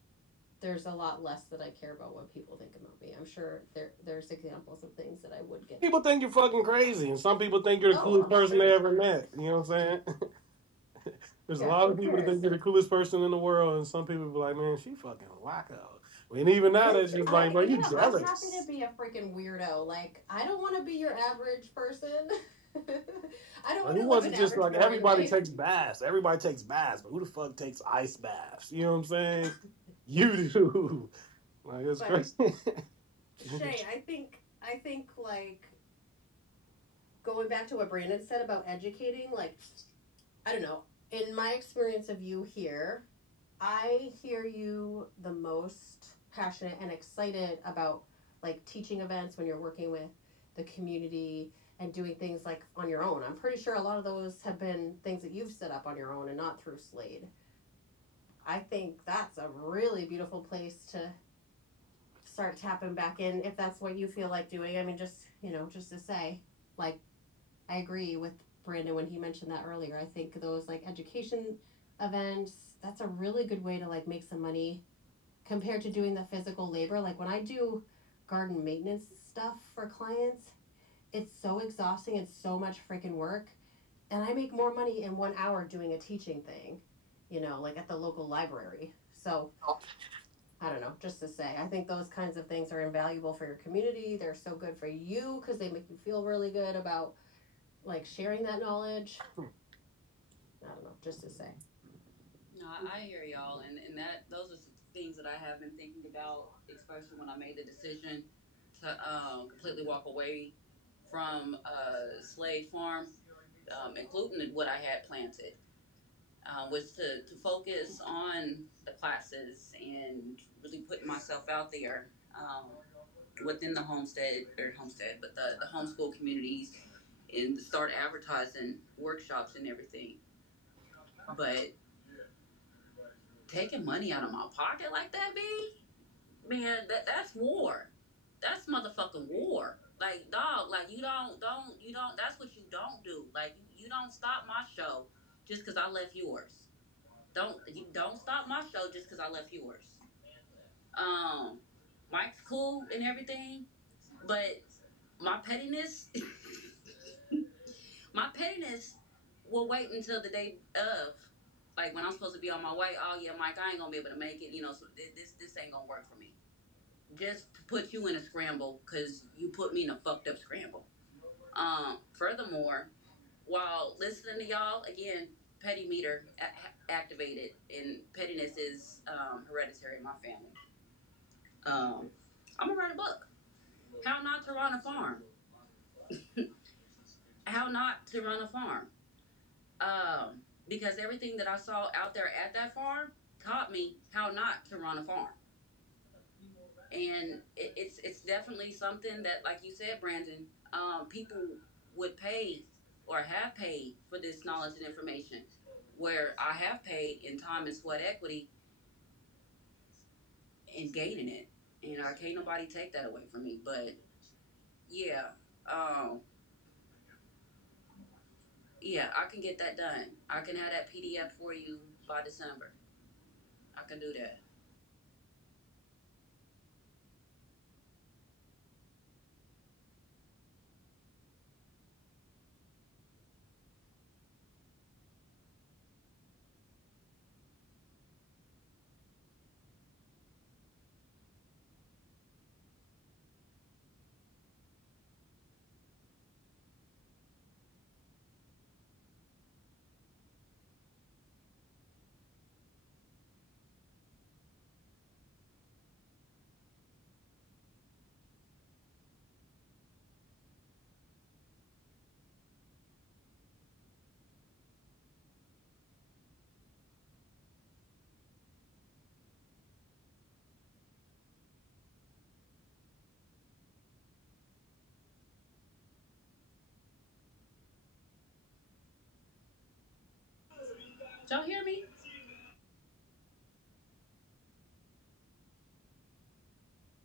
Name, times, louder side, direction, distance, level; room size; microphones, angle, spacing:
voice 1, 0.6-5.8 7.9-8.7 11.6-12.3 16.7-25.3 29.4-29.6 32.0-32.2 33.4-34.3 34.6-35.7 37.2-39.8 40.4-40.8 41.1-43.0 43.6-48.0 48.4-50.1 50.5-57.3 58.4-61.2 62.2-66.4 66.8-67.0 67.7-68.3 68.6-71.6 72.0-74.8 75.4-78.0 78.3-79.0 79.3-83.4 84.1-86.8 87.3-89.7 90.6-97.4 97.8-99.2 100.6-101.5, left 3 dB, 40° left, 0.8 m, -37 dB
voice 2, 5.8-10.2 11.5-18.2 23.8-29.5 30.1-31.3 31.6-32.5 33.4-33.6 89.6-89.7 90.0-90.2 99.4-99.5 102.8-102.9, right 3 dB, 20° right, 0.3 m, -28 dB
voice 3, 102.5-104.6 104.9-108.2 108.8-110.5 111.0-115.5 116.4-118.6 119.0-122.1 122.3-127.0 127.3-130.2 130.9-131.7 132.0-132.3 132.9-135.7 136.4-137.9 138.4-145.0 145.5-146.6 147.0-149.9 150.2-150.7 150.9-151.6 152.1-153.6 154.1-154.9 155.2-159.0 159.4-161.3 161.8-166.3 167.1-170.7 171.1-173.1 173.4-175.3 175.6-180.7 181.6-182.1 182.6-183.2 183.8-185.6 185.9-186.5 187.0-188.9 189.8-190.4 190.7-193.1 193.4-195.3 196.4-200.5 200.7-201.6 201.9-202.6 203.1-208.4 210.7-211.4 211.8-213.9 214.9-215.3 215.6-216.2 217.9-218.2 218.7-222.7 223.7-224.4 280.5-282.5, left 1 dB, 60° left, 1.2 m, -38 dB
3.4 x 2.7 x 2.8 m
head